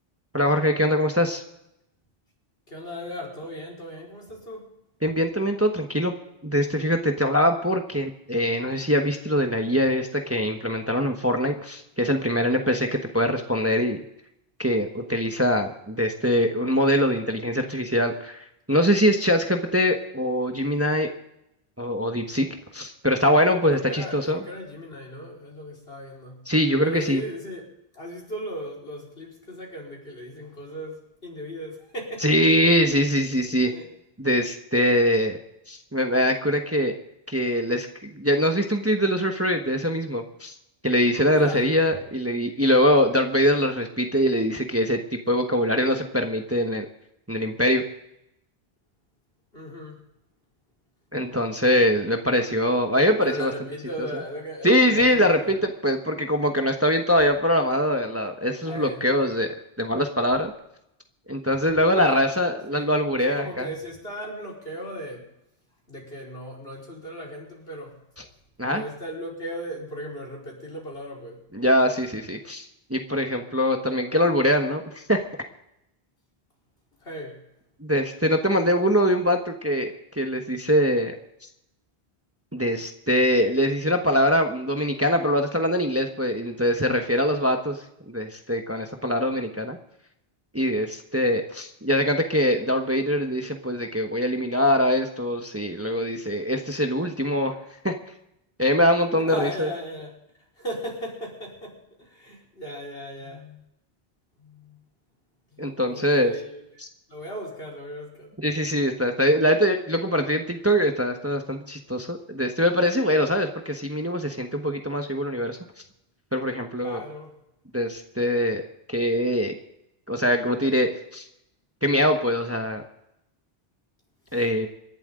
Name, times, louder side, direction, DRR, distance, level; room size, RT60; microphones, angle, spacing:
voice 1, 0.3-1.4 5.0-6.1 6.4-14.0 14.6-21.1 21.8-22.5 22.7-24.4 26.5-27.2 32.2-33.7 34.2-35.4 35.7-36.9 37.3-37.9 38.1-40.5 40.8-46.9 47.3-47.8 51.1-53.5 54.0-54.2 54.6-59.5 59.8-60.5 61.3-63.7 68.6-68.8 71.5-75.2 77.8-81.1 82.5-89.8 90.5-97.6 97.8-97.9 98.6-99.7 105.6-106.3 108.4-115.6 116.3-117.0 117.7-118.6 118.9-119.6 120.1-121.2 121.8-122.8 124.3-124.7, equal, 15° right, 4 dB, 1.2 m, -23 dB
voice 2, 2.7-4.7 23.7-26.5 26.8-27.7 27.9-32.6 33.7-33.9 41.1-41.9 49.5-50.1 53.2-55.6 58.7-59.1 61.9-62.3 62.7-62.9 63.2-65.3 65.9-68.0 68.6-71.4 77.0-77.4 99.1-100.1 100.6-103.6 104.4-104.8 105.5-106.7 107.1-108.3 116.8-117.3 124.3-124.4, equal, 70° left, -1 dB, 5.0 m, -37 dB
27.0 x 11.5 x 3.8 m, 0.83 s
omnidirectional pair, 1.0 m